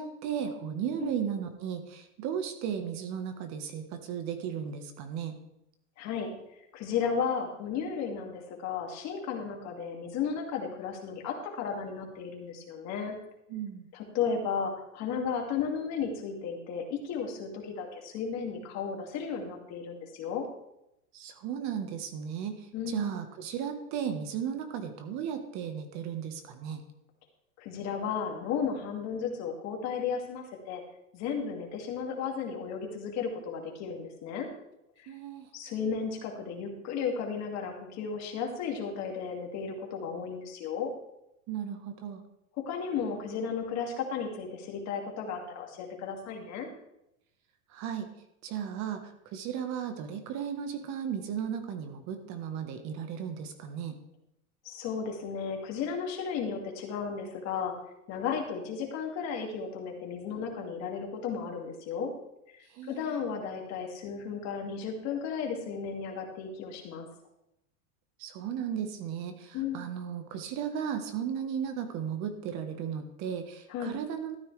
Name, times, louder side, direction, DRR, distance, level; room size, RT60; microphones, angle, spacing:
voice 1, 0.0-5.4 13.5-13.9 21.1-26.8 35.1-35.5 41.5-42.2 47.7-48.1 48.4-54.0 62.7-63.1 68.2-74.4, right 8 dB, 45° right, 7 dB, 1.4 m, -35 dB
voice 2, 6.0-6.3 6.7-13.1 13.9-20.4 22.7-23.1 27.6-30.8 31.1-34.5 35.0-35.1 35.5-40.9 42.6-46.7 54.6-57.7 58.1-62.1 62.5-67.0 69.5-69.8 73.7-74.0, left 6 dB, 40° left, 2 dB, 2.5 m, -34 dB
14.0 x 9.5 x 3.4 m, 0.83 s
supercardioid pair, 140°, 40 cm